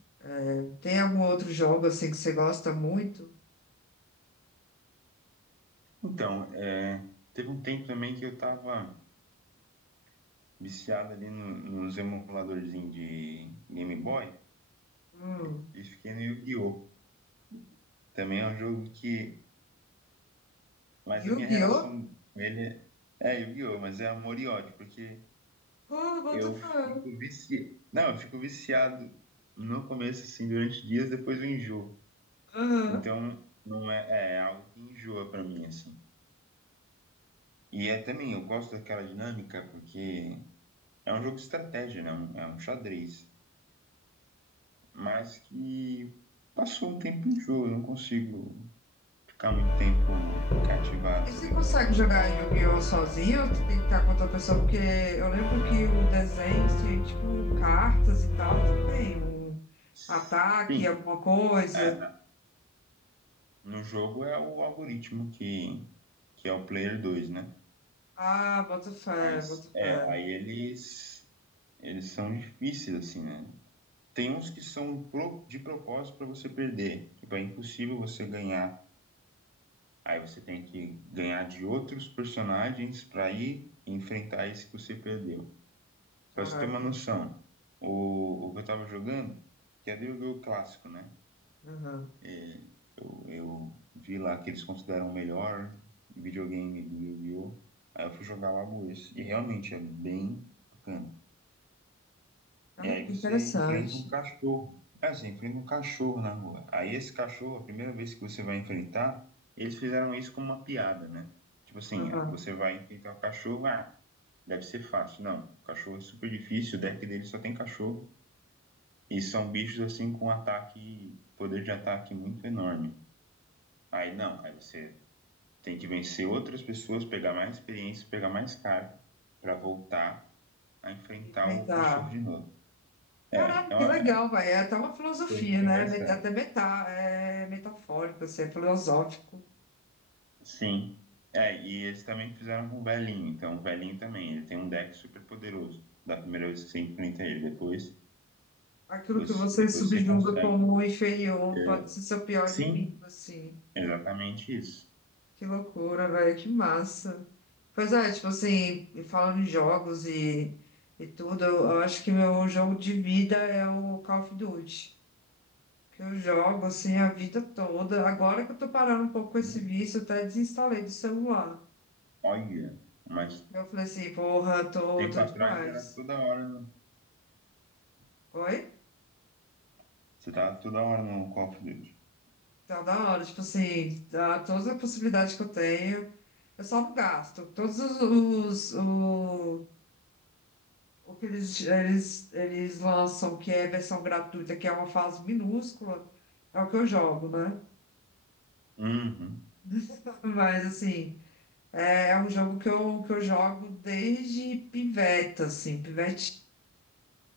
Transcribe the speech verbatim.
É, tem algum outro jogo assim que você gosta muito? Então, é, teve um tempo também que eu tava viciado ali no, nos emuladorzinhos de Game Boy Hum, e fiquei no Yu-Gi-Oh! Também é um jogo que. Mas a minha Yu-Gi-Oh? relação com ele é Yu-Gi-Oh! Mas é amor e ódio, porque Oh, boto eu fé. fico viciado. Não, eu fico viciado no começo, assim, durante dias, depois eu enjoo. Aham. Então, não é, é algo que enjoa pra mim, assim. E é também, eu gosto daquela dinâmica, porque é um jogo de estratégia, né? Um- É um xadrez. Mas que passou um tempo em jogo, eu não consigo ficar muito tempo E cativado. você consegue jogar Yu-Gi-Oh sozinho ou tu tem que estar com outra pessoa? Porque eu lembro que o desenho tinha tipo cartas e tal também. Um ataque, Sim, alguma coisa. é, no jogo é o algoritmo que, que é o player dois, né? Ah, boto fé, boto Mas é, fé. aí eles eles são difíceis assim, né? Tem uns que são pro- de propósito para você perder. Tipo, é impossível você ganhar. Aí você tem que ganhar de outros personagens para ir enfrentar esse que você perdeu. Pra você ter uma Aham, noção, o, o que eu tava jogando, que é do clássico, né? aham. É, eu, eu vi lá que eles consideram o melhor videogame do Yu-Gi-Oh! Aí eu fui jogar logo esse. E realmente é bem bacana. E Ah, aí que você enfrenta um interessante. cachorro. É, você enfrenta um cachorro na rua. Aí esse cachorro, a primeira vez que você vai enfrentar, eles fizeram isso como uma piada, né? Tipo assim, Aham. você vai enfrentar o cachorro, ah, deve ser fácil. Não, o cachorro é super difícil, o deck dele só tem cachorro. E são bichos assim com ataque, poder de ataque muito enorme. Aí não, aí você tem que vencer outras pessoas, pegar mais experiência, pegar mais carta para voltar a enfrentar o cachorro Enfrentar. de novo. É, Caralho, é que uma, é legal, vai. É até uma uma coisa filosofia, né? Me- engraçada. Até meta, é metafórico, assim, é filosófico. Sim. É, e eles também fizeram com o velhinho. Então, o velhinho também, ele tem um deck super poderoso. Da primeira vez que você enfrenta ele, depois Aquilo que você, você depois você subjuga consegue. como inferior pode ser seu pior Sim, inimigo, assim. exatamente isso. Que loucura, velho, que massa. Pois é, tipo assim, e falando em jogos e, e tudo, eu, eu acho que meu jogo de vida é o Call of Duty. Que eu jogo, assim, a vida toda. Agora que eu tô parando um pouco com esse vício, eu até desinstalei do celular. Olha, mas Eu falei assim, porra, tô, tempo tô atrás era demais. toda hora. no- Oi? Você tava toda hora no Call of Duty. Tá da hora, tipo assim, dá todas as possibilidades que eu tenho. Eu só não gasto. Todos os, os, o, o que eles, eles, eles lançam, que é versão gratuita, que é uma fase minúscula, é o que eu jogo, né? Uhum. Mas assim, é, é um jogo que eu, que eu jogo desde piveta, assim, pivete.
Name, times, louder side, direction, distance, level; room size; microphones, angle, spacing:
voice 1, 0.2-3.3 15.1-15.6 21.2-21.8 25.9-27.0 32.5-33.0 51.3-59.6 60.1-62.0 68.2-69.6 69.8-70.1 86.4-86.9 91.6-92.1 102.8-104.0 112.0-112.3 131.2-132.1 133.4-139.4 148.9-151.8 152.1-152.8 153.2-153.6 155.4-157.2 157.8-160.5 161.0-164.9 166.0-171.6 173.5-175.7 178.3-178.7 182.7-186.1 186.6-189.6 191.1-196.0 196.5-197.6 199.7-201.1 201.7-206.3, left 2 dB, 50° left, 1.1 m, -29 dB
voice 2, 6.0-7.0 7.3-9.0 10.6-14.3 15.7-16.8 17.5-17.6 18.1-19.3 21.1-22.1 22.3-22.7 23.2-25.2 26.3-27.6 27.9-29.1 29.6-31.9 32.9-33.4 33.6-35.9 37.7-40.4 41.1-43.2 44.9-46.1 46.6-48.7 49.4-52.1 60.0-60.2 60.7-60.9 61.7-62.1 63.6-65.8 66.4-67.5 69.2-71.2 71.8-73.5 74.1-77.0 77.3-78.7 80.0-85.5 86.4-87.3 87.8-89.4 89.9-91.1 92.2-92.6 93.0-95.8 96.2-97.5 97.9-100.4 100.9-101.1 102.8-104.8 105.0-109.2 109.6-111.3 111.7-113.9 114.5-118.0 119.1-122.9 123.9-124.9 125.6-128.9 129.4-130.2 130.8-132.4 133.3-134.1 135.3-136.2 140.4-140.9 141.3-145.8 146.1-147.9 149.1-150.5 151.5-151.8 152.5-152.8 153.7-154.8 169.4-169.6 172.2-172.8 173.1-173.4 175.0-176.7 180.2-181.9 198.8-199.4, right 1 dB, 50° right, 1.7 m, -34 dB
Brass instrument, 49.5-59.3, left 1 dB, 35° left, 2.2 m, -26 dB
15.0 x 5.2 x 8.3 m
head